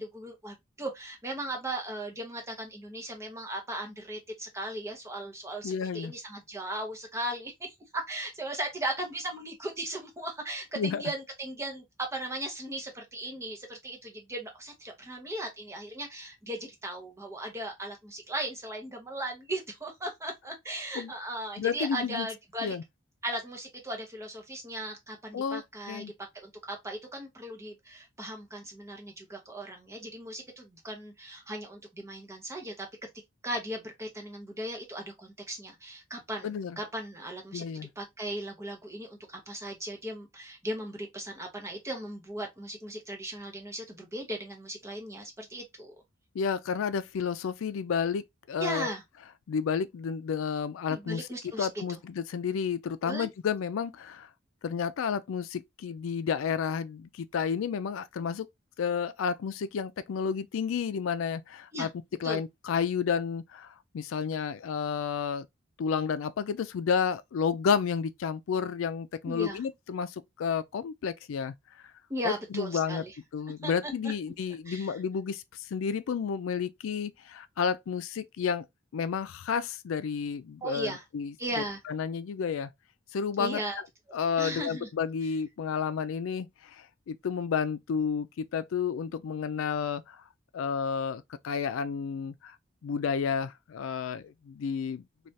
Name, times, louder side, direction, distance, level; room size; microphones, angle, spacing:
voice 1, 0.0-22.7 23.2-26.1 26.3-32.9 33.4-37.6 38.0-45.9 48.6-49.0 50.9-52.0 53.0-53.2 61.7-61.9 62.2-62.4 69.3-69.6 72.1-73.1 73.6-73.9 74.7-75.0 80.6-81.0 81.4-81.8 83.4-83.8 84.4-84.9, right 1 dB, 15° right, 0.7 m, -37 dB
voice 2, 5.6-6.1 10.8-11.0 21.0-21.1 21.6-22.3 22.6-22.8 25.3-25.6 25.9-26.1 36.4-36.8 37.5-37.9 46.3-48.9 49.5-51.3 51.6-54.3 54.6-58.5 58.8-61.9 62.2-65.5 65.8-71.5 72.2-73.0 73.3-78.7 78.9-82.7 83.1-83.6 84.1-90.2 90.5-92.6 92.8-95.0, left 6 dB, 85° left, 0.3 m, -31 dB
3.2 x 2.3 x 2.6 m
head